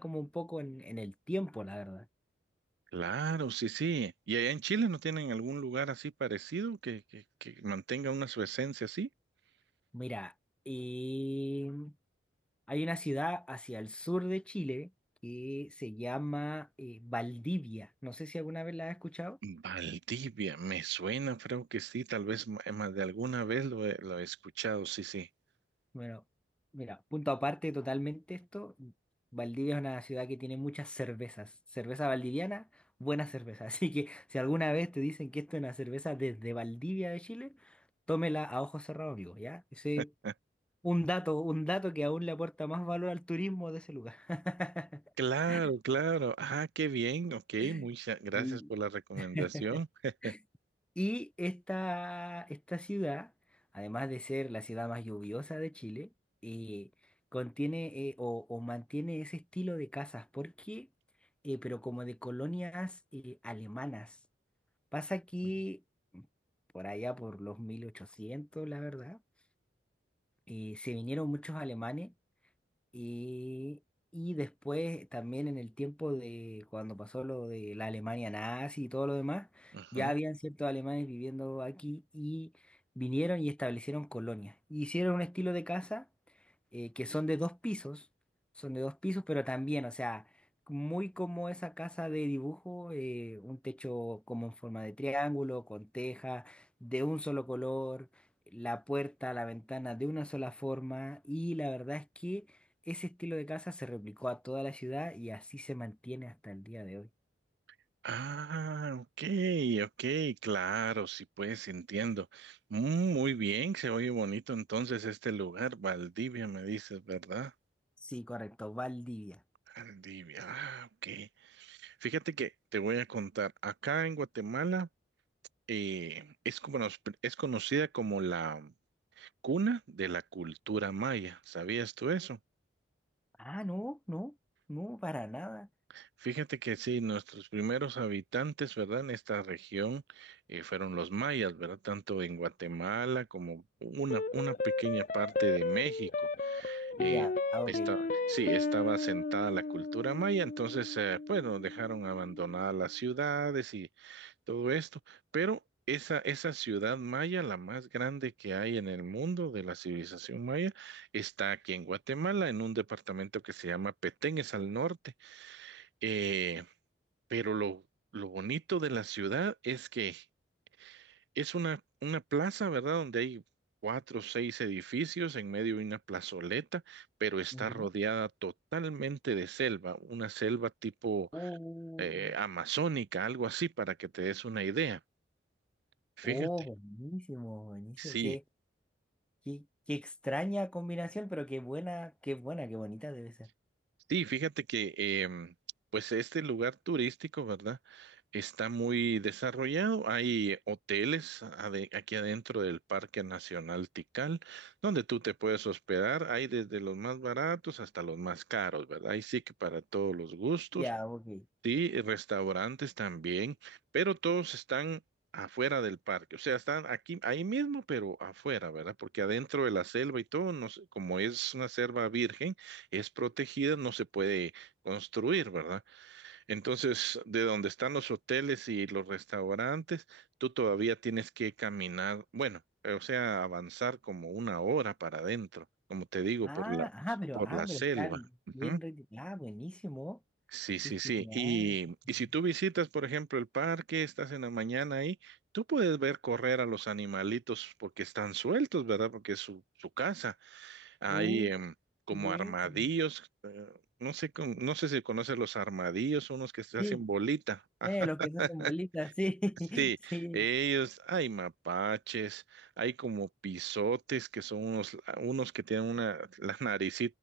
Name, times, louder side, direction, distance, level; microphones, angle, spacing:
voice 1, 0.0-2.0 9.9-10.3 10.7-11.9 12.7-14.9 15.2-19.4 25.9-26.2 26.7-28.9 29.3-37.8 38.1-40.1 40.8-45.0 45.5-45.6 47.6-47.9 48.3-48.7 49.1-49.8 50.2-50.4 51.0-53.3 53.7-56.1 56.4-56.9 57.3-60.9 61.4-64.2 64.9-65.8 66.1-66.3 66.7-69.2 70.5-72.1 72.9-73.8 74.1-86.1 86.7-88.1 88.6-90.2 90.7-98.1 98.5-102.6 102.9-107.1 118.0-119.4 133.4-134.3 134.7-135.7 147.0-147.9 177.5-177.9 181.3-182.3 186.2-188.4 189.5-193.5 210.7-211.4 236.4-238.2 238.5-240.2 240.8-240.9 241.2-241.8 251.1-251.5 252.1-252.9 256.8-257.0 257.8-260.4, equal, 5° left, 1.2 m, -37 dB
voice 2, 2.9-9.1 19.4-25.3 40.0-40.3 45.2-50.3 79.7-80.1 108.0-117.5 119.7-121.3 121.6-124.9 125.7-128.7 129.2-132.4 135.9-147.3 147.7-148.0 148.3-155.6 155.9-165.0 165.2-166.7 167.3-167.8 168.1-170.2 170.8-171.1 171.4-173.4 173.8-181.5 182.0-185.0 186.2-186.5 188.0-188.4 194.1-195.5 195.9-210.9 211.6-215.0 215.3-235.6 235.9-236.9 237.4-238.2 238.6-238.8 240.5-251.7 252.1-257.9 258.4-258.7 259.8-267.2, right 6 dB, 65° right, 0.4 m, -34 dB
sound 1, 144.1-152.7, left 3 dB, 40° left, 0.5 m, -34 dB
head